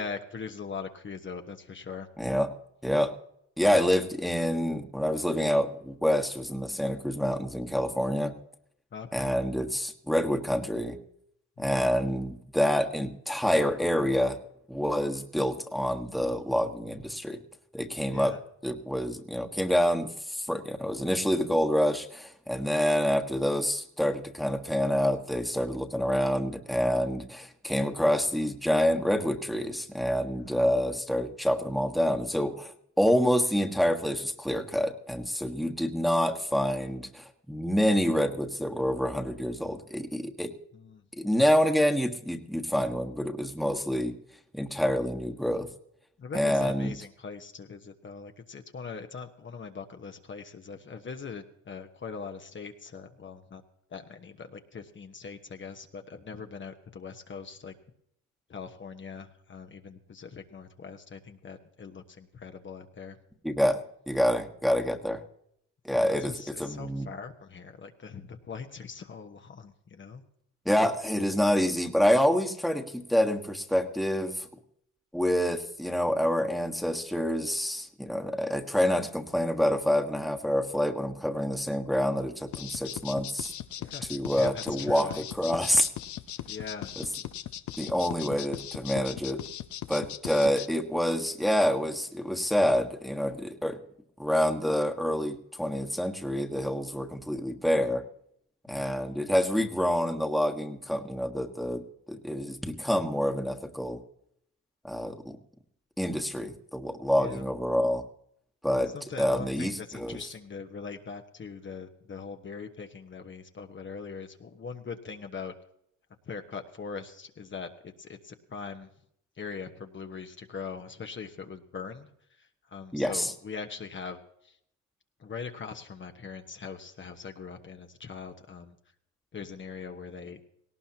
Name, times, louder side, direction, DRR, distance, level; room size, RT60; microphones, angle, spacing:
voice 1, 0.0-2.1 3.9-4.0 8.9-9.3 11.6-11.9 18.1-18.4 30.3-30.6 40.7-41.0 46.2-53.6 53.9-57.7 58.5-63.2 65.9-70.2 83.8-85.2 86.5-86.9 98.7-98.9 107.2-107.4 108.7-115.5 116.3-118.9 119.4-122.1 122.4-124.6 125.2-128.7 129.3-130.4, left 5 dB, 40° left, 5 dB, 1.2 m, -41 dB
voice 2, 2.2-2.5 2.8-3.1 3.6-8.3 9.1-11.0 11.6-14.4 14.7-17.4 17.7-18.4 18.6-40.5 41.2-44.1 44.5-45.7 46.3-46.9 63.4-63.8 64.1-65.2 65.8-67.1 70.6-74.5 75.1-83.5 84.1-85.9 87.0-87.1 87.8-89.4 89.9-93.8 94.2-98.0 98.7-104.0 104.8-105.4 106.0-108.0 108.6-110.2 122.9-123.3, equal, ahead, 3 dB, 1.5 m, -27 dB
sound 1, 82.5-90.7, left 12 dB, 75° left, 0.9 m, -38 dB
18.0 x 17.5 x 2.9 m, 0.71 s
cardioid pair, 90°, 30 cm